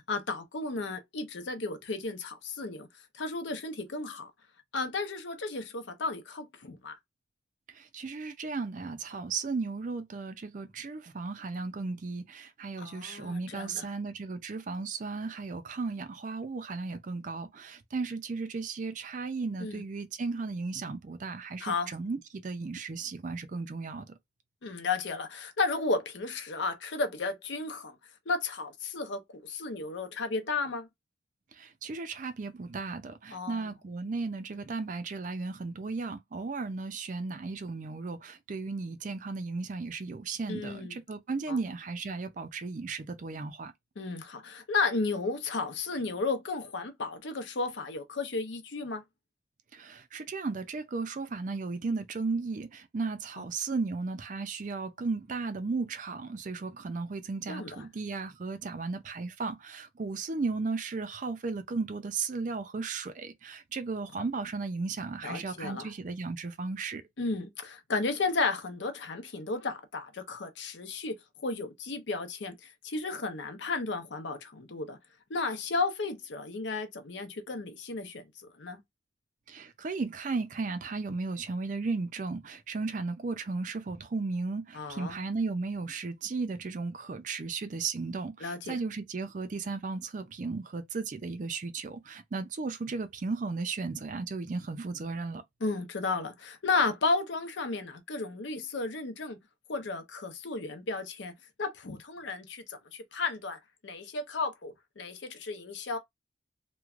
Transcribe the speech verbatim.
啊，导购呢一直在给我推荐炒四牛，他说对身体更好。啊，但是说这些说法到底靠谱吗？其实是这样的呀，草饲牛肉的这个脂肪含量更低，还有就是欧哦，米伽这样的。三的这个脂肪酸，还有抗氧化物含量也更高。但是其实这些差异呢，对嗯，于健康的影响不大，还是好。整体的饮食习惯是更重要的。嗯，了解了。那如果我平时啊吃的比较均衡，那草饲和谷饲牛肉差别大吗？其实差别不大的。那哦，国内呢，这个蛋白质来源很多样，偶尔呢选哪一种牛肉，对于你健康的影响也是有限的。这嗯，个关键好。点还是啊要保持饮食的多样化。嗯，好。那牛草饲牛肉更环保这个说法有科学依据吗？是这样的，这个说法呢有一定的争议。那草饲牛呢，它需要更大的牧场，所以说可能会增加土这样的。地呀、和甲烷的排放。谷饲牛呢是耗费了更多的饲料和水，这个环保上的影响啊，还了是要看具解了。体的养殖方式。嗯，感觉现在很多产品都打打着可持续或有机标签，其实很难判断环保程度的。那消费者应该怎么样去更理性的选择呢？可以看一看呀，它有没有权威的认证，生产的过程是否透明，品啊，牌呢有没有实际的这种可持续的行动，了解。再就是结合第三方测评和自己的一个需求，那做出这个平衡的选择呀，就已经很负责任了。嗯，知道了。那包装上面呢，各种绿色认证或者可溯源标签，那普通人去怎么去判断哪一些靠谱，哪一些只是营销？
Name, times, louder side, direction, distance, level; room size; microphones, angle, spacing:
voice 1, 0.1-2.9 3.1-4.3 4.7-6.9 12.8-13.9 19.6-19.8 21.6-21.9 24.6-28.0 28.3-30.9 33.3-33.7 40.5-41.0 41.5-41.6 44.0-49.0 53.4-53.5 57.5-57.8 65.2-65.9 67.2-71.2 71.4-75.0 75.3-78.2 78.6-78.8 84.7-85.2 88.4-88.8 95.6-99.4 99.7-101.3 101.6-106.0, left 3 dB, 75° left, 0.7 m, -33 dB
voice 2, 7.7-24.0 31.6-43.7 49.7-67.0 79.5-95.4, right 4 dB, 45° right, 0.4 m, -35 dB
3.1 x 2.1 x 2.4 m
head